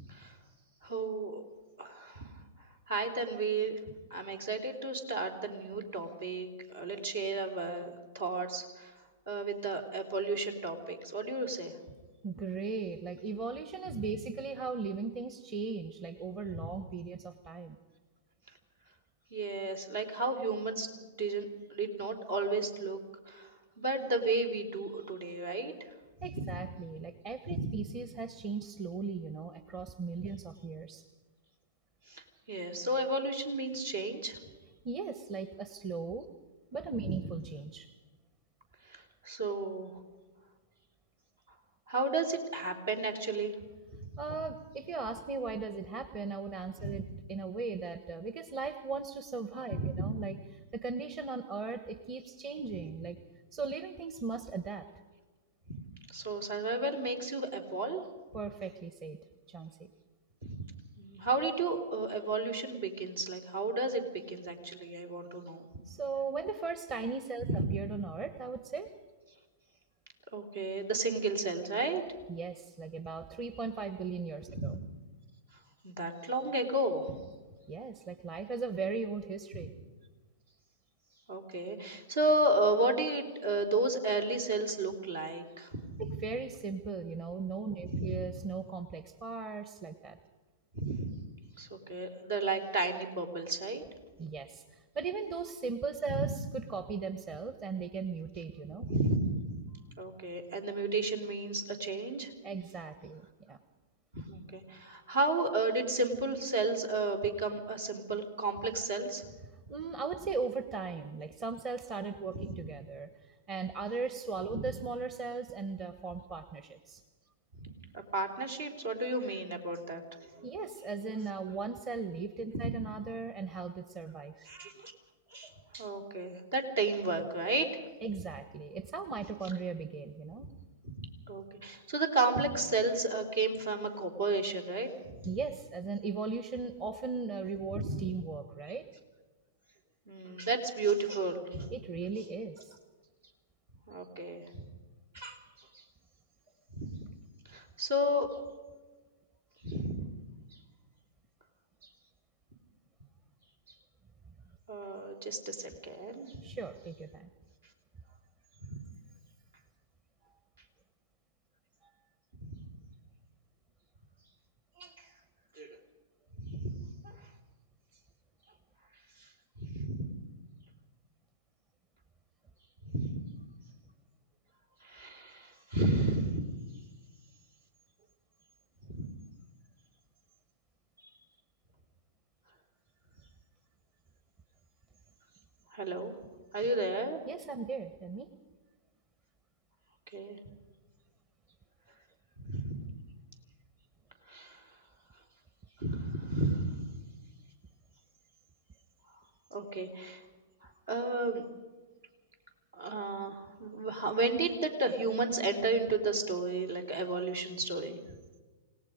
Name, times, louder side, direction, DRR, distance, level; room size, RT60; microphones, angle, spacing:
voice 1, 0.8-1.4 1.8-2.3 2.9-3.7 4.1-6.5 6.7-8.9 9.3-11.7 19.3-23.0 23.3-23.5 23.8-25.7 26.3-26.5 27.5-27.7 32.1-34.4 37.0-37.2 38.9-39.9 41.9-43.5 43.9-44.1 46.8-47.0 49.7-50.1 56.1-58.0 60.4-60.6 61.0-65.6 67.4-67.7 70.3-72.0 74.5-74.8 75.8-77.1 81.3-86.2 87.8-88.2 90.7-91.1 91.6-93.8 96.1-96.3 98.8-99.6 100.0-102.3 104.1-109.2 112.3-112.5 117.9-120.5 122.5-122.7 124.5-124.9 125.3-127.7 130.4-130.5 130.8-130.9 131.3-135.2 137.7-138.0 140.1-141.7 143.9-144.7 145.1-145.4 145.7-145.8 146.8-147.1 147.5-148.3 149.6-150.1 154.7-156.4 162.4-162.6 164.8-164.9 165.6-165.8 166.4-167.1 169.6-170.1 172.9-173.2 174.8-176.4 178.9-179.1 185.7-186.1 186.5-187.2 190.1-190.4 192.4-192.8 194.3-194.6 195.8-196.9 199.5-200.2 200.9-201.4 202.7-208.0, right 2 dB, 75° right, 5 dB, 3.9 m, -33 dB
voice 2, 12.2-17.8 26.2-31.0 34.8-36.3 36.7-37.9 44.2-47.0 47.3-50.4 50.7-53.2 53.5-54.9 58.3-59.2 59.5-59.9 65.8-68.9 72.3-74.7 77.7-79.7 86.0-90.2 94.2-96.4 96.7-98.8 102.4-103.2 103.5-103.6 109.7-117.0 120.4-124.5 128.0-130.5 135.2-138.9 141.7-142.7 156.4-157.3 187.3-188.3, right 4 dB, 30° right, 11 dB, 1.2 m, -38 dB
28.5 x 18.0 x 5.2 m, 1.3 s
hypercardioid pair, 110°, 0 cm